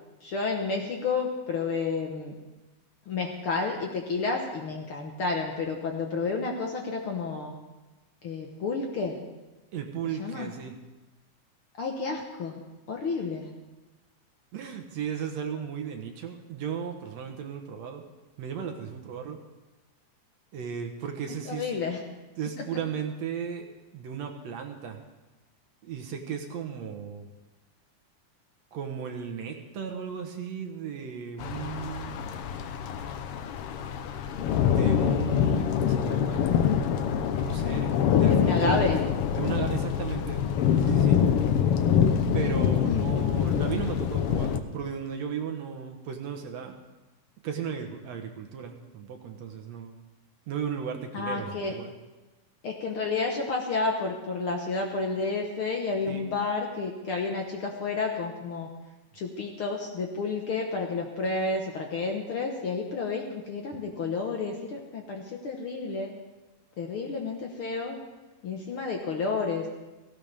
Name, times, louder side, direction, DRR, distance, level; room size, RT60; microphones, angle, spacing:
voice 1, 0.2-2.4 3.1-7.5 8.2-9.2 10.2-10.5 11.8-12.6 12.9-13.5 21.4-22.0 38.2-39.0 42.9-43.1 51.1-51.7 52.6-58.7 59.1-66.1 66.8-68.0 68.4-69.7, left 4 dB, 55° left, 2 dB, 1.6 m, -30 dB
voice 2, 9.7-10.7 14.5-18.0 18.4-19.4 20.5-21.6 22.4-23.7 23.9-25.0 25.8-27.3 28.7-32.2 34.5-36.5 37.4-39.0 39.3-40.4 40.8-41.2 42.3-46.8 47.4-49.9 50.5-51.9 56.1-56.2, right 7 dB, 65° right, 4 dB, 2.1 m, -35 dB
sound 1, 31.4-44.6, left 8 dB, 80° left, 1.3 m, -25 dB
17.5 x 16.0 x 3.5 m, 1.1 s
omnidirectional pair, 3.5 m